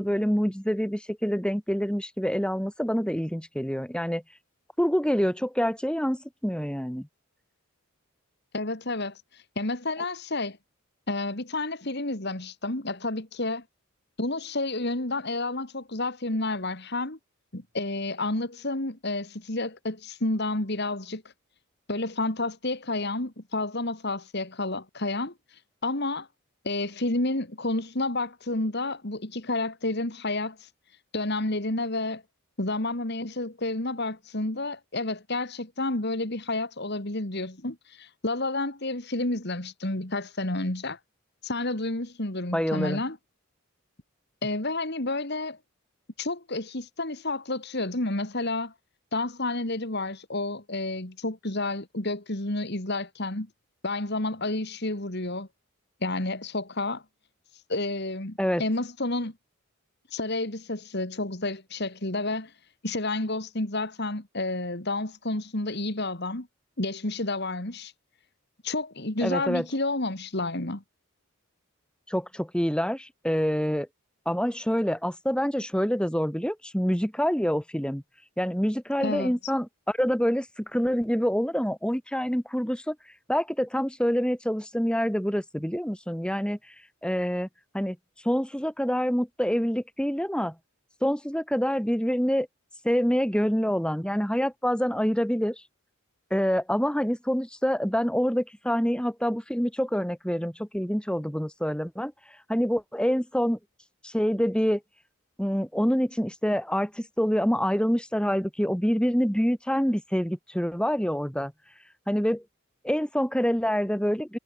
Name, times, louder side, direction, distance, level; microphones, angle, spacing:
voice 1, 0.0-4.2 4.8-7.1 42.5-43.0 58.4-58.6 69.2-69.6 72.1-73.9 74.2-78.0 78.4-82.9 83.3-86.7 87.0-87.5 87.7-88.0 88.2-90.5 91.0-92.5 92.8-95.6 96.3-102.1 102.5-103.6 104.0-104.8 105.4-111.5 112.1-112.4 112.8-114.4, equal, 5° left, 3.2 m, -26 dB
voice 2, 8.5-10.6 11.1-13.6 14.2-17.2 17.5-21.2 21.9-25.3 25.8-26.3 26.6-30.7 31.1-32.2 32.6-41.0 41.4-43.2 44.4-45.6 46.2-48.7 49.1-53.5 53.8-55.5 56.0-57.0 57.7-59.3 60.1-62.5 62.8-66.5 66.8-67.9 68.6-70.8 79.0-79.3, left 2 dB, 50° left, 2.5 m, -30 dB
head